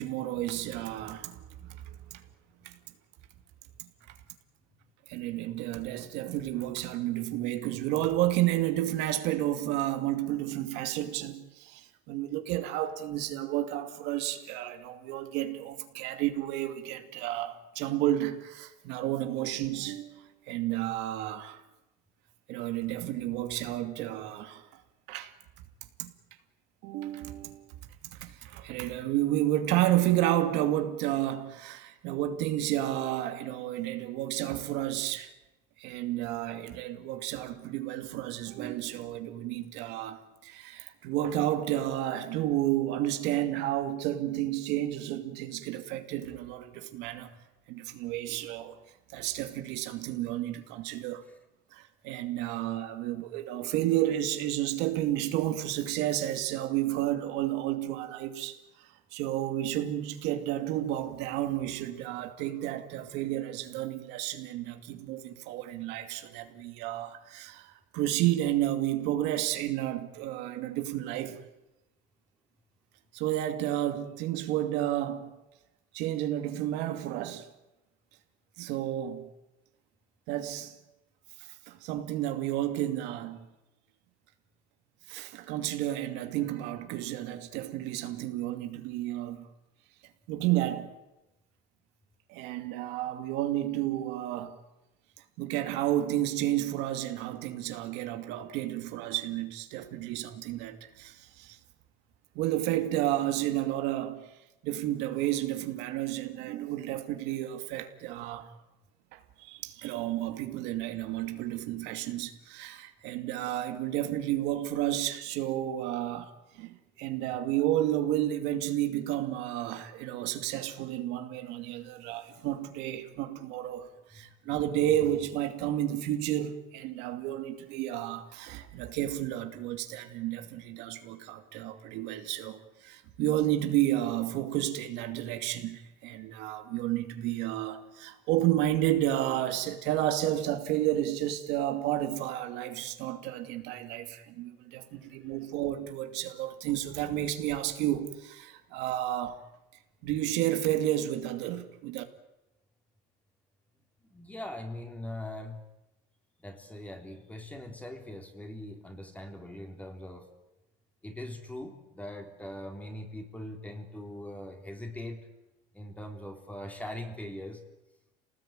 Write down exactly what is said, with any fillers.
tomorrow is uh, and it, it uh, that's definitely works out in a different way because we're all working in a different aspect of uh, multiple different facets. And when we look at how things uh, work out for us, uh, you know, we all get over carried away, we get uh, jumbled in our own emotions, and uh, you know, it definitely works out. Uh, and uh, we, we were trying to figure out uh, what uh, you know what things uh, you know it, it works out for us, and uh, it, it works out pretty well for us as well. So it, we need uh, to work out uh, to understand how certain things change or certain things get affected in a lot of different manner in different ways. So that's definitely something we all need to consider. And uh, we, you know, failure is, is a stepping stone for success, as uh, we've heard all, all through our lives. So we shouldn't get uh, too bogged down. We should uh, take that uh, failure as a learning lesson and uh, keep moving forward in life so that we uh, proceed and uh, we progress in a, uh, in a different life, so that uh, things would uh, change in a different manner for us. So that's something that we all can uh, consider and uh, think about, because uh, that's definitely something we all need to be uh, looking at, and uh, we all need to uh, look at how things change for us and how things uh, get up- updated for us, and it's definitely something that will affect uh, us in a lot of different uh, ways and different manners, and it will definitely affect uh, you know uh, people in, in uh, multiple different fashions, and uh, it will definitely work for us. So uh, and uh, we all will eventually become uh, you know successful in one way or the other, uh, if not today, if not tomorrow, another day which might come in the future, and uh, we all need to be uh, you know careful uh, towards that, and it definitely does work out uh, pretty well. So we all need to be uh, focused in that direction, and uh, we all need to be uh, open-minded, uh, s- tell ourselves that failure is just uh, part of our lives, it's not uh, the entire life, and we will definitely move forward towards a lot of things. So that makes me ask you, uh, do you share failures with other with other Yeah, I mean, uh, that's uh, yeah, the question itself is very understandable in terms of it is true that uh, many people tend to uh, hesitate in terms of uh, sharing failures.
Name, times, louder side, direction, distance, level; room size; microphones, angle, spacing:
voice 1, 0.0-1.4 1.7-2.2 2.6-2.8 3.8-3.9 5.1-21.6 22.5-24.8 25.1-25.3 26.0-26.1 26.8-27.7 28.1-35.3 35.8-47.3 47.7-48.8 49.1-51.2 51.7-58.6 59.1-71.4 73.1-75.4 75.9-77.5 78.6-79.3 80.3-80.8 81.4-83.4 85.1-89.5 90.3-90.9 92.3-94.6 95.4-101.6 102.3-104.3 104.6-108.5 109.1-149.4 150.0-152.0, right 13 dB, 75° right, 2.6 m, -31 dB
voice 2, 4.0-4.3 5.3-5.4 145.0-145.3 154.0-155.6 156.4-160.3 161.0-165.3 165.7-167.6, left 1 dB, 10° left, 3.6 m, -41 dB
28.5 x 19.0 x 9.2 m
cardioid pair, 130°, 18 cm